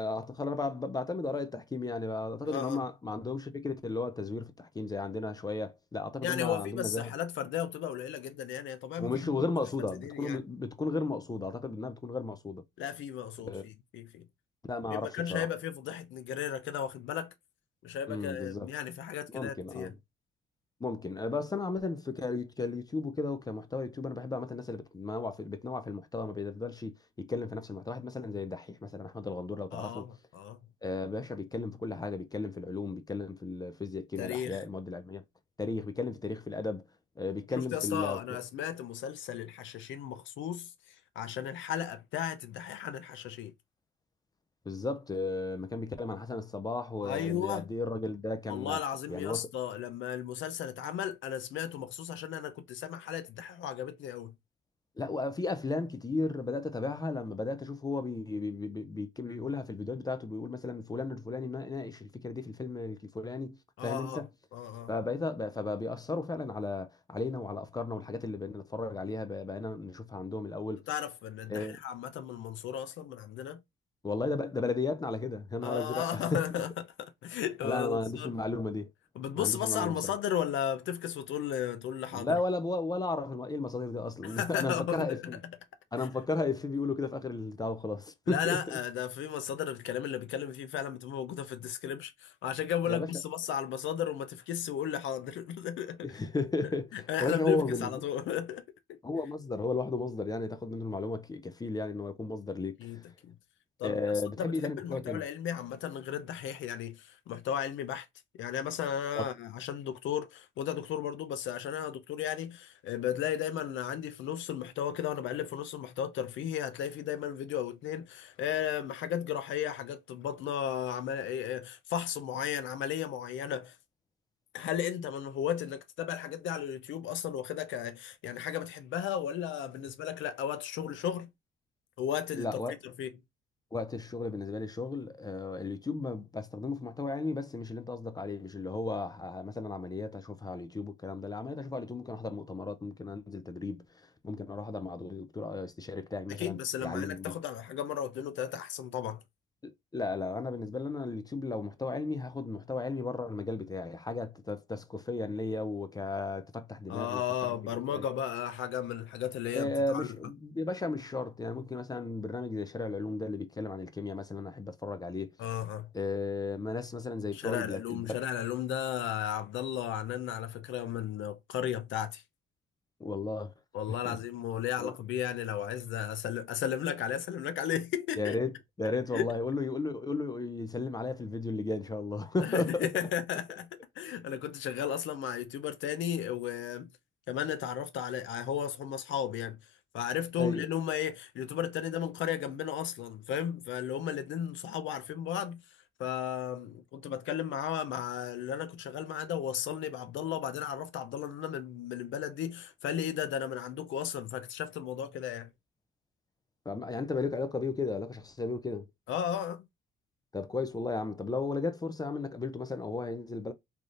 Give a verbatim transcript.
اعتقد انا بع- بعتمد اراء التحكيم يعني، اعتقد ان هم اه ما عندهمش فكره اللي هو التزوير في التحكيم زي عندنا شويه، لا اعتقد يعني هم هو في عندهم بس نزاهه. حالات فرديه وبتبقى قليله جدا، يعني هي طبيعي ممكن ومش تكون غير موجوده في حاجات مقصوده، زي دي بتكون يعني. بتكون غير مقصوده، اعتقد انها بتكون غير مقصوده. لا في مقصود، أه، في في في لا ما ما اعرفش كانش هيبقى بصراحه. فيه فضيحه نجريره كده، واخد بالك؟ مش هيبقى امم كده بالظبط. يعني، في حاجات كده ممكن كتير. اه. ممكن آه، بس انا عامه في ك- كاليوتيوب وكده وكمحتوى يوتيوب، انا بحب عامه الناس اللي بتنوع في بتنوع في المحتوى، ما بيفضلش يتكلم في نفس المحتوى. واحد مثلا زي الدحيح مثلا، احمد الغندور لو تعرفه. اه اه. آه، باشا بيتكلم في كل حاجه، بيتكلم في العلوم، بيتكلم في الفيزياء، الكيمياء، الاحياء، تاريخ. المواد العلميه، تاريخ، بيتكلم في التاريخ، في الادب، آه، شفت بيتكلم يا في اسطى، ال... انا سمعت مسلسل الحشاشين مخصوص عشان الحلقه بتاعت الدحيح عن الحشاشين. بالظبط. آه، ما كان بيتكلم عن حسن الصباح وقد ايوه. ايه الراجل ده والله كان العظيم يعني يا وصل. اسطى، لما المسلسل اتعمل انا سمعته مخصوص عشان انا كنت سامع حلقه الدحيح وعجبتني قوي. لا وفي افلام كتير بدات اتابعها لما بدات اشوف هو بي بي بي بي بي بيقولها في الفيديوهات بتاعته، بيقول مثلا فلان الفلاني ما ناقش الفكره دي في الفيلم الفلاني، اه فاهم انت؟ اه اه اه. فبقيت فبقى بيأثروا فعلا على علينا وعلى افكارنا والحاجات اللي بقينا نتفرج عليها، بق- بقينا نشوفها عندهم الاول. تعرف ان آه، الدحيح عامه من المنصوره اصلا، من عندنا؟ والله ده ب- ده بلدياتنا على كده، يا نهار ازرق. اه. لا انا ما عنديش منصور. المعلومه دي. ما بتبص عنديش بص على المعلومه بصراحه. المصادر ولا بتفكس وتقول تقول لي لا حاضر؟ ولا ولا اعرف الم- ايه المصادر دي اصلا. انا مفكرها اف. انا مفكرها اف بيقولوا كده في اخر البتاع وخلاص. لا لا، ده في مصادر الكلام اللي بيتكلم فيه فعلا بتبقى موجوده في الديسكريبشن، عشان كده بقول يا لك بص باشا. بص على المصادر وما تفكسش وقول لي حاضر. يا احنا باشا هو بنفكس على بالنسبه، طول. هو مصدر، هو لوحده مصدر يعني، تاخد منه المعلومه ك- كفيل يعني انه يكون مصدر ليك. اكيد اكيد. طب يا أه اسطى، انت بتحب ايه تاني بتحب محتوى المحتوى تاني؟ العلمي عامه غير الدحيح يعني؟ محتوى علمي بحت يعني، مثلا طب انا عشان دكتور وانت دكتور برضو، بس عشان انا دكتور يعني، آه، بتلاقي دايما عندي في نص المحتوى كده، وانا بقلب في نص المحتوى الترفيهي هتلاقي فيه دايما فيديو او اتنين، آه، حاجات جراحيه، حاجات باطنه، عمل آه، آه، فحص معين، عمليه معينه. هل انت من هواة انك تتابع الحاجات دي على اليوتيوب اصلا، واخدها ك يعني حاجه بتحبها، ولا بالنسبه لك لا، وقت الشغل شغل، وقت لا الترفيه وقت، ترفيه؟ وقت الشغل بالنسبه لي شغل. أه اليوتيوب ما بستخدمه في محتوى علمي، بس مش اللي انت قصدك عليه، مش اللي هو ح- مثلا عمليات اشوفها على اليوتيوب والكلام ده. لا عمليات اشوفها على اليوتيوب ممكن احضر مؤتمرات، ممكن انزل تدريب، ممكن اروح احضر مع دكتور استشاري بتاعي اكيد، مثلا بس لما انك يعلمني. تاخد على حاجه مره واثنين وثلاثه احسن طبعا. لا لا انا بالنسبه لي انا اليوتيوب لو محتوى علمي هاخد محتوى علمي بره المجال بتاعي، حاجه تت- تثقيفيا ليا وكتفتح دماغي وتفتح اه، دماغي برمجه جدا. بقى حاجه من الحاجات اللي هي آه، مش بتتعلم. يا باشا مش شرط يعني، ممكن مثلا برنامج زي شارع العلوم ده اللي بيتكلم عن الكيمياء مثلا، انا احب اتفرج عليه. اه اه. آه، ما ناس مثلا زي بتوع شارع البلاك العلوم، البر... شارع العلوم ده يا عبد الله عنان على فكره من القريه بتاعتي. والله. والله العظيم، وليه علاقه بيه يعني، لو عايز اسلم اسلم لك عليه، اسلم لك عليه. يا ريت يا ريت والله، يقول له يقول له يقول له يسلم عليا في الفيديو اللي جاي ان شاء الله. انا كنت شغال اصلا مع يوتيوبر تاني، وكمان اتعرفت على هو هم اصحاب يعني، فعرفتهم لان ايوه. هم ايه، اليوتيوبر التاني ده من قرية جنبنا اصلا، فاهم؟ فاللي هم الاتنين صحاب وعارفين بعض. فكنت بتكلم معاه، مع اللي انا كنت شغال معاه ده، ووصلني بعبد الله، وبعدين عرفت عبد الله ان انا من من البلد دي، فقال لي ايه ده ده انا من عندكم اصلا، فاكتشفت الموضوع كده يعني. فم- يعني انت بقى لك علاقه بيه وكده، علاقه شخصيه بيه وكده. اه اه. طب كويس والله يا عم. طب لو جت فرصه يا عم انك قابلته مثلا او هو هينزل البلد،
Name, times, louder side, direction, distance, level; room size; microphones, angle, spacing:
voice 1, 0.0-7.1 9.0-12.6 13.4-13.7 14.7-15.5 18.1-18.7 19.3-19.9 20.8-30.0 30.8-35.2 35.6-36.8 37.2-38.2 44.7-48.8 49.1-49.5 55.0-64.3 64.9-70.8 71.5-71.8 74.0-76.4 77.6-78.9 79.4-80.1 82.1-85.4 85.9-88.8 92.9-93.1 96.0-96.9 97.2-97.9 99.0-102.8 103.8-105.2 109.1-109.3 132.3-132.8 133.7-143.8 144.2-147.3 149.6-157.6 157.9-158.0 159.5-165.3 165.9-168.1 173.0-173.5 173.9-174.2 174.8-174.9 178.2-182.9 190.4-190.6 206.7-208.9 210.3-213.5, left 3 dB, 20° left, 0.4 m, -35 dB
voice 2, 2.5-2.8 6.2-9.3 10.0-10.4 12.8-14.3 14.9-17.3 17.8-19.9 29.7-30.6 34.2-34.6 37.6-40.7 41.2-43.5 47.0-47.7 48.5-54.3 63.8-64.3 64.5-64.9 70.9-73.6 75.6-78.3 79.2-82.3 84.2-85.2 88.3-96.2 96.9-98.6 98.9-99.0 102.8-103.3 103.8-104.0 104.4-108.1 108.4-123.8 124.5-131.3 132.0-132.6 133.0-133.1 146.3-149.2 156.9-160.1 165.4-165.9 167.3-172.2 173.7-178.3 179.1-179.3 182.4-183.7 184.0-186.9 187.3-189.6 189.9-195.6 196.0-205.5 209.1-209.7, left 10 dB, 75° left, 0.5 m, -35 dB
3.3 x 2.6 x 2.4 m
cardioid pair, 90°, 20 cm